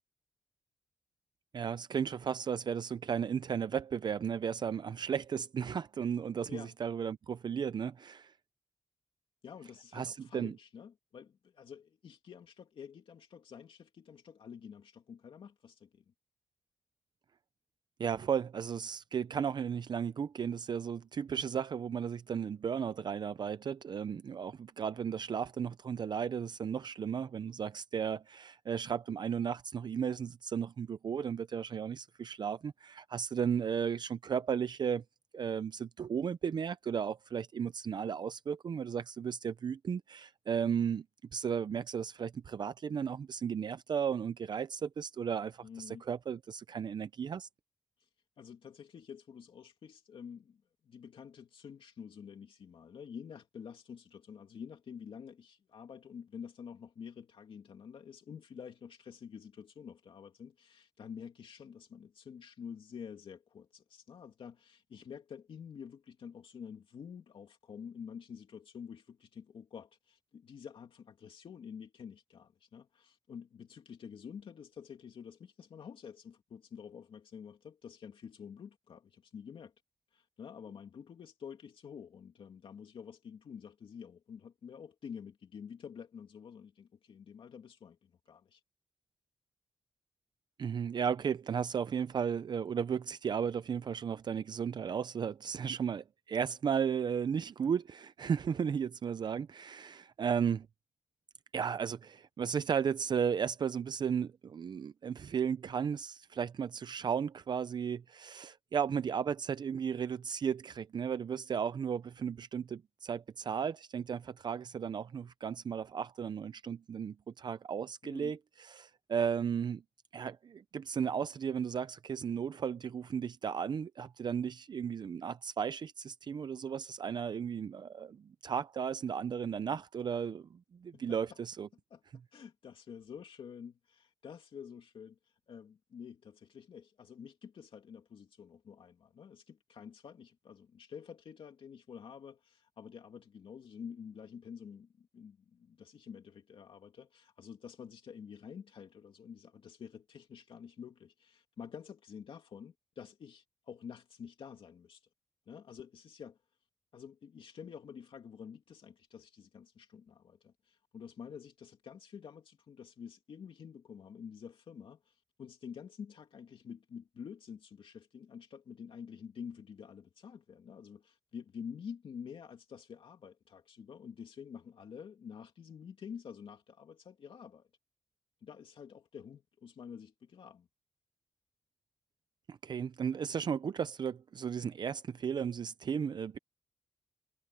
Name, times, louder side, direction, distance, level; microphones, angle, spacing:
voice 1, 1.5-8.3 9.9-10.5 18.0-35.0 35.3-41.0 41.3-47.5 90.6-100.7 101.5-119.8 120.1-131.7 182.5-186.4, right 7 dB, 55° right, 0.5 m, -35 dB
voice 2, 9.4-16.0 45.6-46.0 48.0-48.1 48.4-79.7 80.1-88.6 118.0-118.4 130.9-131.4 131.9-132.0 132.3-155.1 155.5-156.4 156.9-177.7 178.4-180.7, left 7 dB, 80° left, 2.5 m, -49 dB
wide cardioid pair, 105°, 9 cm